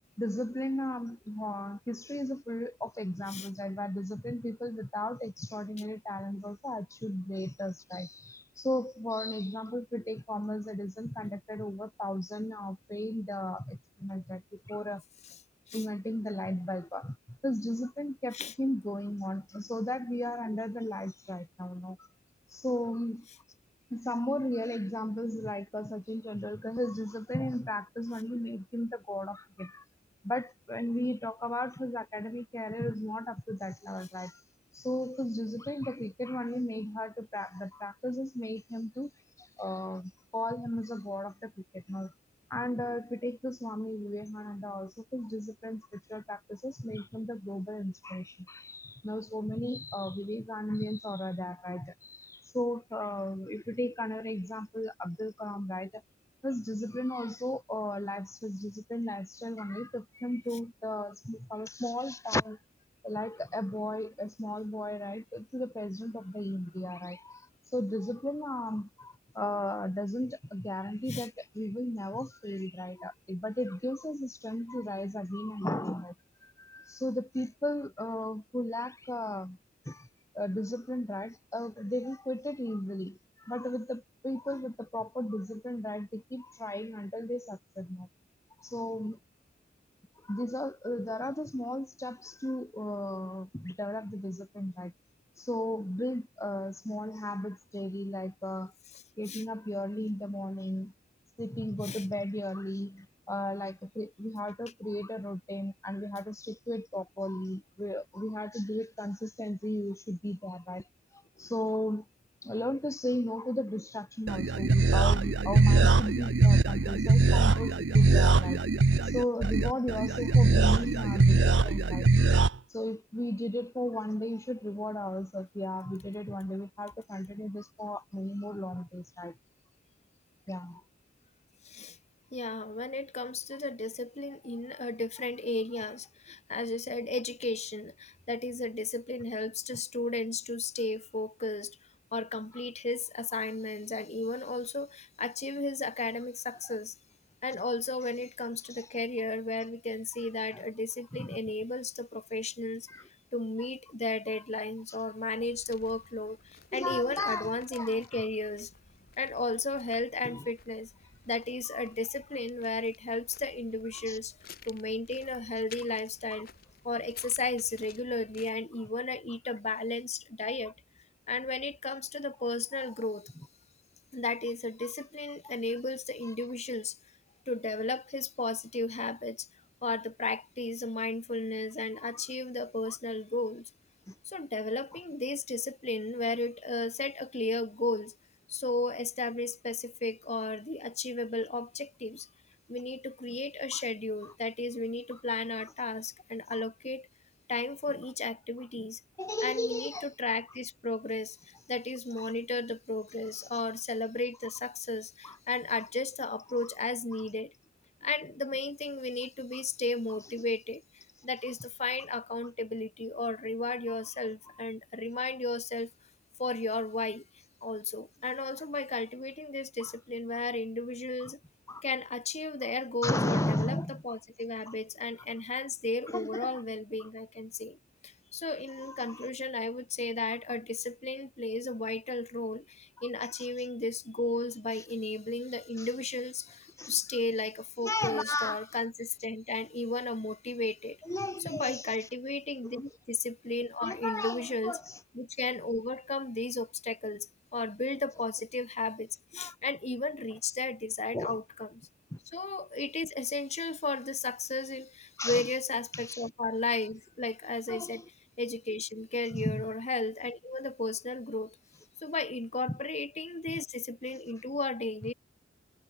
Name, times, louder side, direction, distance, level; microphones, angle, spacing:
voice 1, 0.2-15.0 15.7-22.1 22.5-23.3 23.9-29.8 30.2-34.4 34.7-39.1 39.4-42.1 42.5-56.0 56.4-62.6 63.0-76.1 76.4-79.6 79.9-80.1 80.3-88.1 88.6-89.2 90.2-94.9 95.4-98.7 99.2-100.9 101.4-110.9 111.1-112.1 112.4-118.6 119.0-122.3 122.7-129.4 130.5-130.8 146.6-146.7 148.7-148.9 150.5-150.7 151.2-151.4 152.9-153.0 156.7-158.3 160.2-160.5 161.7-161.8 164.0-164.2 166.3-166.4 172.9-173.0 174.8-174.9 175.4-175.6 176.2-176.3 182.0-182.1 182.9-183.0 184.1-184.2 193.7-193.8 194.2-194.3 196.5-196.6 199.2-200.1 202.2-202.3 203.4-203.5 205.2-205.4 206.5-206.6 209.5-209.6 219.8-219.9 221.2-221.3 221.7-221.8 223.0-224.0 224.7-224.8 226.1-226.6 228.8-229.3 233.0-233.1 233.4-233.5 234.7-234.8 235.8-235.9 236.8-237.0 237.8-238.8 241.0-242.1 242.6-242.8 243.8-245.0 249.4-249.6 251.1-251.4 252.1-252.2 255.2-255.5 255.9-256.3 257.7-258.1 259.3-259.7 262.7-262.8 263.5-263.6, left 1 dB, 15° left, 1.9 m, -35 dB
sound 1, 114.3-122.5, right 3 dB, 85° right, 0.7 m, -22 dB
voice 2, 131.6-132.0 132.3-141.8 142.1-146.9 147.4-152.9 153.3-158.7 159.2-160.9 161.3-164.4 164.6-166.5 166.8-170.7 171.3-173.3 174.1-177.0 177.5-179.5 179.8-183.7 184.3-188.2 188.5-192.3 192.7-197.1 197.5-199.0 199.4-199.9 200.2-207.5 208.0-210.8 211.2-215.9 216.4-217.2 217.6-221.4 221.8-227.8 228.0-241.0 241.4-244.8 245.1-251.7 252.3-258.0 258.4-261.6 262.0-265.1, left 3 dB, 40° left, 2.2 m, -34 dB
sound 2, 155.4-168.5, left 6 dB, 55° left, 7.4 m, -55 dB
head